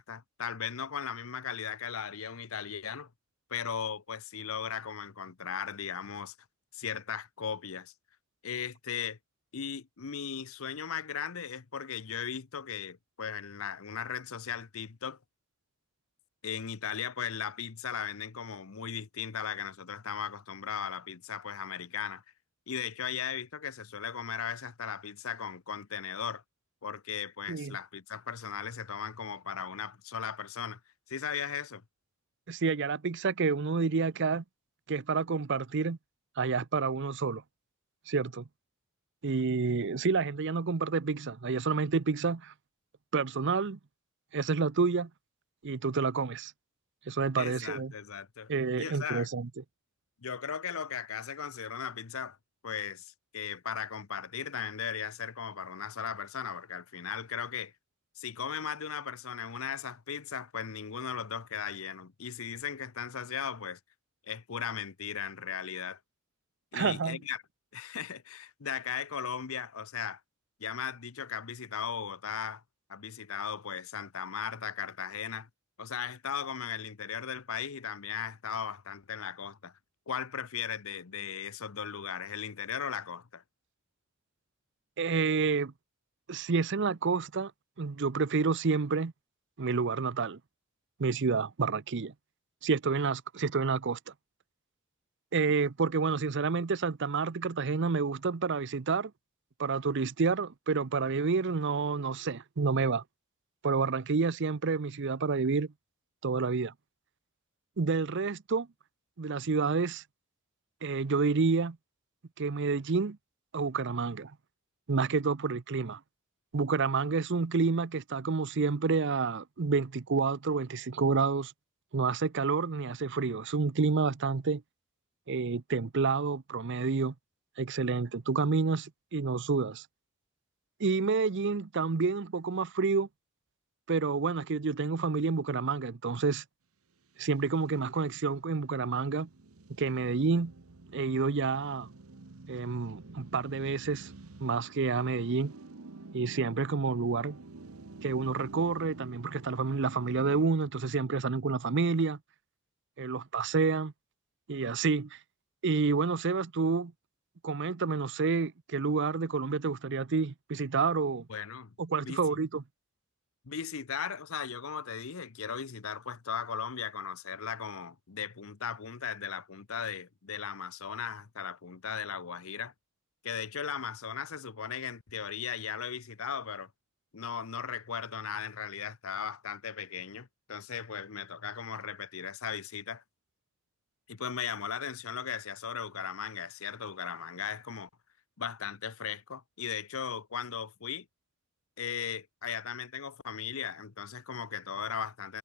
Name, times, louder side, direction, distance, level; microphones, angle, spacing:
voice 1, 0.0-3.1 3.5-6.3 6.7-7.9 8.4-9.2 9.5-15.2 16.4-22.2 22.7-26.4 26.8-30.8 31.1-31.8 47.4-48.5 48.8-49.3 50.2-52.4 52.6-57.7 58.2-63.8 64.3-66.0 66.7-67.4 67.7-70.2 70.6-72.6 72.9-75.5 75.8-79.7 80.1-83.4 161.3-161.7 162.0-162.4 163.5-172.7 173.2-176.7 177.1-183.0 184.1-187.9 188.4-191.1 191.8-195.4, left 7 dB, 75° left, 0.8 m, -37 dB
voice 2, 32.5-34.4 34.9-36.0 36.4-37.4 38.1-38.4 39.2-42.5 43.1-43.8 44.3-45.1 45.6-46.5 47.1-47.9 48.5-49.5 66.7-67.2 85.0-85.7 86.3-87.5 87.8-89.1 89.6-90.4 91.0-92.1 92.6-94.0 95.3-99.1 99.6-103.0 103.6-105.7 106.2-106.7 107.8-108.7 109.2-110.0 110.8-111.8 112.4-113.2 113.5-114.3 114.9-116.0 116.5-121.5 121.9-124.6 125.3-127.1 127.6-129.8 130.8-133.1 133.9-136.4 137.2-139.3 139.8-140.5 140.9-141.9 142.5-144.1 144.4-145.5 146.1-147.4 148.0-152.2 153.0-153.9 154.5-155.2 155.6-156.9 157.4-161.3 161.8-162.6, right 4 dB, 55° right, 0.6 m, -29 dB
sound 1, 137.1-150.4, right 3 dB, 85° right, 1.1 m, -49 dB
head